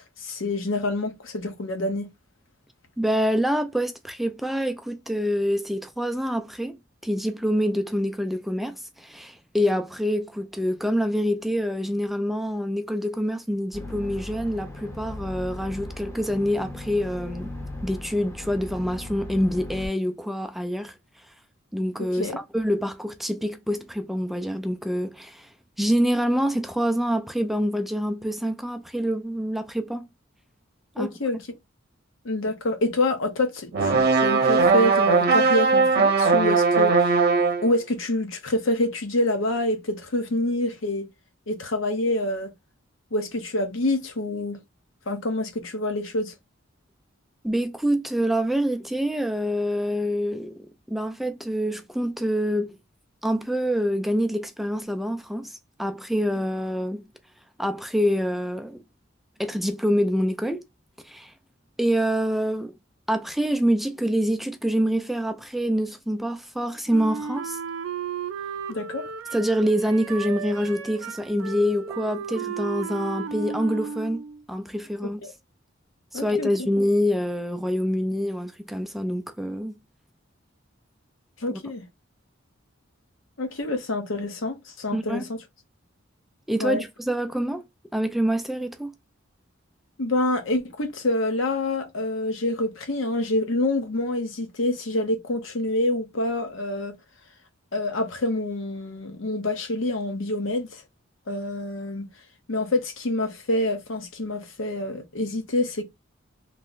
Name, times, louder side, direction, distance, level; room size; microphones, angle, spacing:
voice 1, 0.2-2.1 22.2-22.4 31.0-31.4 32.2-37.1 37.6-41.1 41.5-42.5 43.1-44.6 45.1-46.3 68.7-69.0 75.2-75.3 76.1-76.5 81.4-81.8 83.4-85.4 86.6-86.8 90.0-96.9 97.7-100.8 101.3-102.1 102.5-105.8, left 1 dB, 75° left, 0.8 m, -26 dB
voice 2, 3.0-6.8 7.0-17.5 17.8-21.0 21.7-25.5 25.8-30.1 31.0-31.1 47.4-52.8 53.2-57.1 57.6-58.8 59.4-60.6 61.0-61.3 61.8-62.8 63.1-67.6 69.3-75.2 76.1-79.8 81.5-81.6 84.9-85.3 86.5-87.6 87.9-88.9, equal, ahead, 0.3 m, -26 dB
sound 1, 13.7-19.9, left 2 dB, 15° left, 0.7 m, -37 dB
sound 2, 33.7-37.7, right 4 dB, 55° right, 0.8 m, -19 dB
Wind instrument woodwind instrument, 66.9-74.4, right 6 dB, 80° right, 0.4 m, -34 dB
3.0 x 2.1 x 3.7 m
head